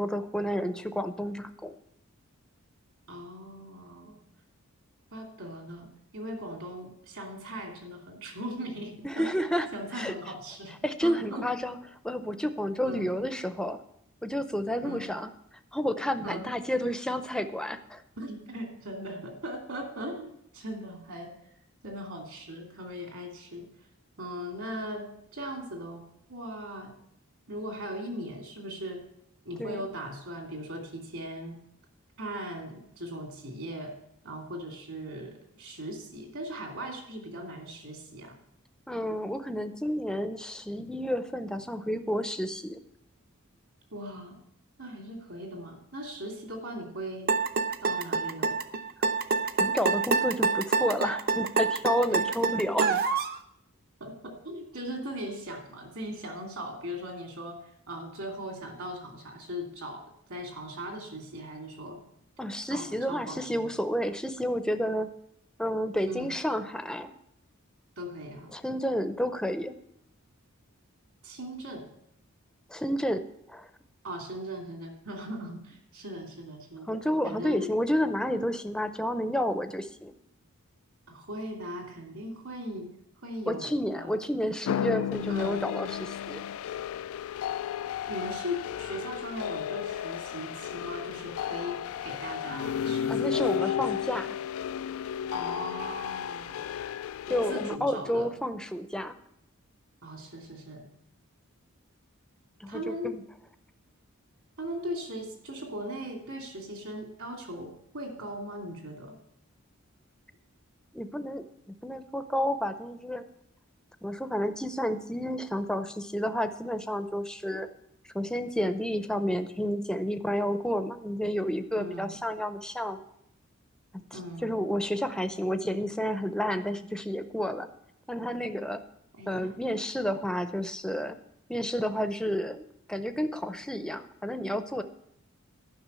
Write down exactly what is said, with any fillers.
多的湖南人去广东打工。哦，怪不得呢，因为广东香菜真的很出名，香菜很好吃。哎，真的很夸张。我我去广州旅游的时候，我就走在路上，嗯然后我看满大嗯，街都是湘菜馆。真的，真的还真的好吃，他们也爱吃。嗯，那这样子的话，如果还有一年，是不是你会有对，打算，比如说提前看这种企业，然后或者是实习？但是海外是不是比较难实习啊？嗯，我可能今年十一月份打算回国实习。哇，那还是可以的嘛。那实习的话，你会到哪里呢？能找到工作就不错了，还挑呢，挑不了。就是自己想嘛，自己想找，比如说你说，嗯，最后想到长沙是找在长沙的实习，还是说哦，实找习的话，实习找广无所谓。实习我觉得，嗯，北京、嗯，上海、都可以啊。深圳都可以。清正深圳、哦，深圳，深圳，是的，是的，是的，杭州、杭州也行，反正我觉得哪里都行吧，只要能要我就行。会的啊，肯定会会我去年，我有的。去年十一月份就没有找到实习。你们是学校上面有一个实习期吗？就是可以给大家实啊，那是我们习的一个暑假。放假，哦，就我们自主澳洲找的。放暑假，哦，是是是，然后就跟他们他们对实就是国内对实习生要求会高吗？你觉得？也不能也不能说高吧，但是怎么说，反正计算机想找实习的话，基本上就是首先简历上面就是你简历关要过嘛，你得有一个比较嗯像样的项目。啊就是嗯，我学校还行，我简历虽然很烂，但是就是也过了。但他那个呃哎，面试的话，就是面试的话就是感觉跟考试一样，反正你要做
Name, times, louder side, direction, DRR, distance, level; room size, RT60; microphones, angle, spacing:
voice 1, 0.0-1.8 9.0-9.7 9.9-10.1 10.8-11.8 12.0-13.8 14.2-15.3 15.7-18.0 29.6-29.9 38.9-42.8 49.6-52.9 62.4-65.1 65.6-67.1 68.5-69.7 72.7-73.7 76.9-80.2 83.5-86.4 93.1-94.4 97.3-99.2 102.6-103.2 110.9-111.5 111.8-113.2 114.0-117.7 118.1-123.0 124.1-127.7 128.1-128.8 129.3-131.2 131.5-134.8, equal, 5° left, 9 dB, 0.6 m, -30 dB
voice 2, 3.1-4.2 5.1-9.2 9.7-10.7 11.0-11.4 12.8-13.2 14.8-15.1 16.2-16.5 18.2-21.3 21.8-23.7 24.2-26.9 27.5-29.0 29.4-31.6 32.2-33.9 34.2-38.4 43.9-44.4 44.8-47.3 47.8-48.5 52.1-52.5 54.0-60.0 60.3-62.0 62.7-63.8 66.1-66.3 68.0-68.6 71.2-71.9 74.0-76.9 77.2-77.7 81.1-82.9 83.2-84.1 85.3-85.6 88.1-93.8 95.3-96.6 97.3-98.3 100.0-100.9 102.7-103.2 104.6-109.1 121.7-122.1 124.1-124.5 129.2-129.6, equal, 70° right, 1 dB, 2.8 m, -39 dB
sound 1, 47.3-53.4, right 4 dB, 45° right, 0.7 m, -26 dB
sound 2, 84.6-97.8, left 9 dB, 70° left, 0.3 m, -33 dB
11.5 x 6.0 x 8.2 m, 0.75 s
head